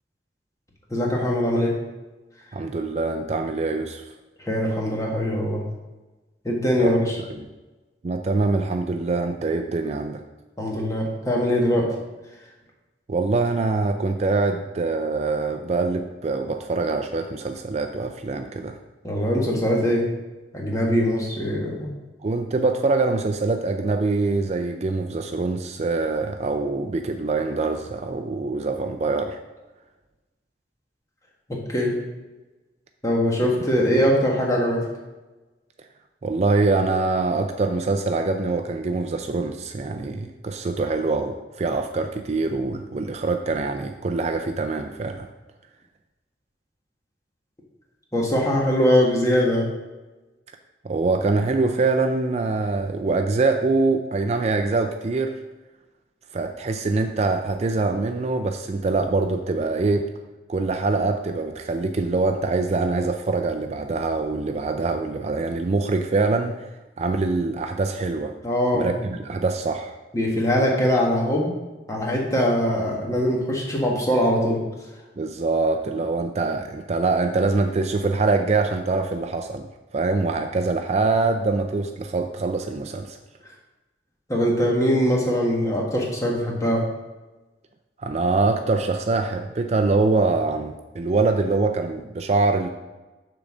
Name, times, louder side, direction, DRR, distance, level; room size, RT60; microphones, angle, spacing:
voice 1, 0.9-1.7 4.4-5.6 6.4-7.2 10.6-11.9 19.0-20.0 20.5-21.9 31.5-31.9 33.0-34.8 48.1-49.7 68.4-68.9 70.1-71.5 71.9-74.6 84.3-86.8, equal, 20° left, -2 dB, 1.4 m, -22 dB
voice 2, 2.5-4.0 6.8-7.0 7.3-7.5 8.0-10.2 13.1-18.8 22.2-29.4 36.2-45.3 50.8-55.3 56.3-60.1 60.5-66.6 67.0-68.4 68.7-69.9 75.2-79.7 79.9-83.2 88.0-92.7, right 3 dB, 40° right, 5 dB, 0.4 m, -24 dB
6.7 x 3.9 x 6.0 m, 1.1 s
head